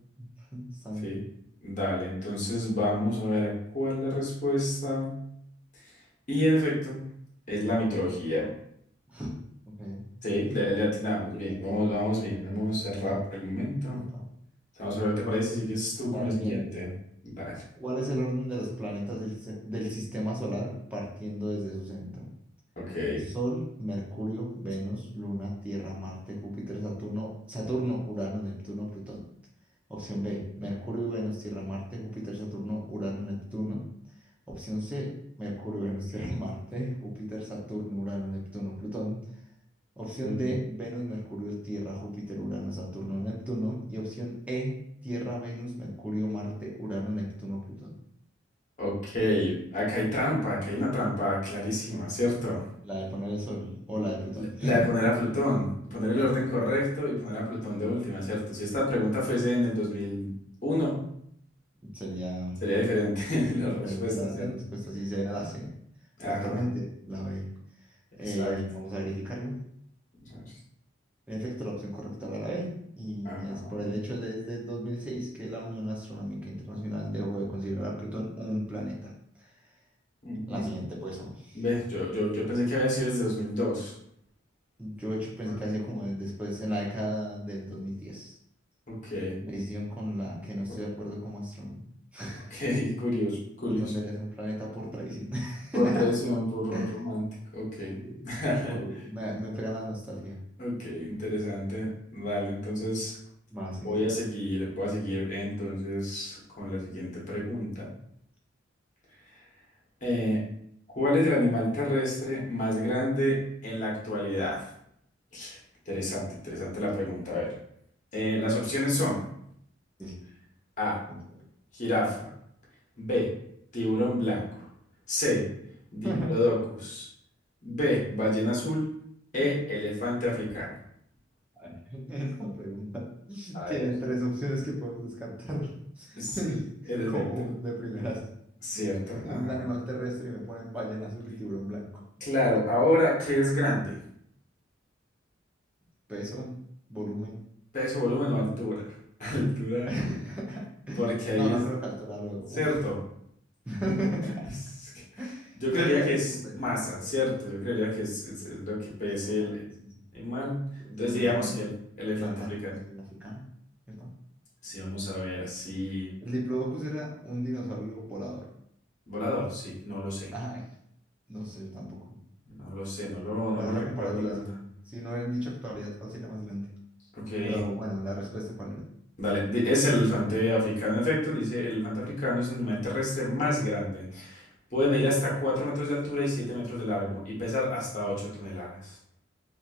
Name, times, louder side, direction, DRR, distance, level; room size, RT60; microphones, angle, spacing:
voice 1, 0.2-1.1 9.1-9.3 9.7-10.0 10.4-10.9 11.3-11.8 13.0-13.5 13.9-14.3 16.1-16.9 17.8-22.3 23.2-29.2 29.9-33.8 34.5-39.2 40.0-48.0 52.8-55.0 56.2-56.4 61.8-62.6 63.6-65.7 66.2-67.5 68.2-69.6 71.3-79.1 79.4-79.5 80.5-81.6 84.8-88.4 89.5-92.5 93.7-96.0 96.7-96.9 98.0-98.1 98.7-100.4 103.5-104.1 120.0-120.1 121.3-121.4 126.0-126.3 129.3-129.5 131.6-135.7 136.0-138.3 138.7-142.0 146.1-146.6 146.9-147.4 149.9-151.1 151.4-152.7 153.7-154.5 155.2-156.7 157.0-157.3 159.2-159.5 160.8-161.6 162.1-162.5 162.8-163.4 163.9-164.1 166.2-168.5 170.3-170.6 171.3-172.0 173.6-176.7 177.4-178.8 188.0-188.2, equal, 5° right, -5 dB, 0.7 m, -34 dB
voice 2, 1.6-5.1 6.3-7.0 7.5-8.5 10.2-14.0 14.8-16.9 17.2-17.6 22.8-23.2 30.1-30.2 40.2-40.5 48.8-52.6 54.3-55.7 55.9-60.3 60.6-61.0 62.6-64.5 66.2-66.6 68.2-68.5 70.3-70.4 73.2-73.9 80.2-80.8 81.5-83.9 85.5-85.6 88.9-89.3 90.7-90.8 92.5-93.9 95.7-97.2 97.5-98.7 100.6-101.9 102.1-103.1 103.8-107.9 110.0-110.4 110.9-113.4 113.6-114.6 115.3-115.6 115.9-117.5 118.1-119.2 120.8-121.0 121.7-122.3 123.0-123.3 123.7-124.7 125.1-125.4 125.9-127.0 127.6-128.9 129.3-130.7 133.5-133.8 136.2-136.6 136.9-137.2 138.6-139.6 142.2-143.9 147.7-149.9 151.0-151.6 152.5-153.0 154.8-155.0 155.5-156.3 156.5-159.5 160.1-160.6 161.0-161.7 162.0-162.7 164.6-166.1 169.1-170.3 172.4-174.4 177.1-177.6 179.2-184.4 184.7-188.9, left 1 dB, 40° left, -5 dB, 1.0 m, -29 dB
2.9 x 2.6 x 2.4 m, 0.69 s
head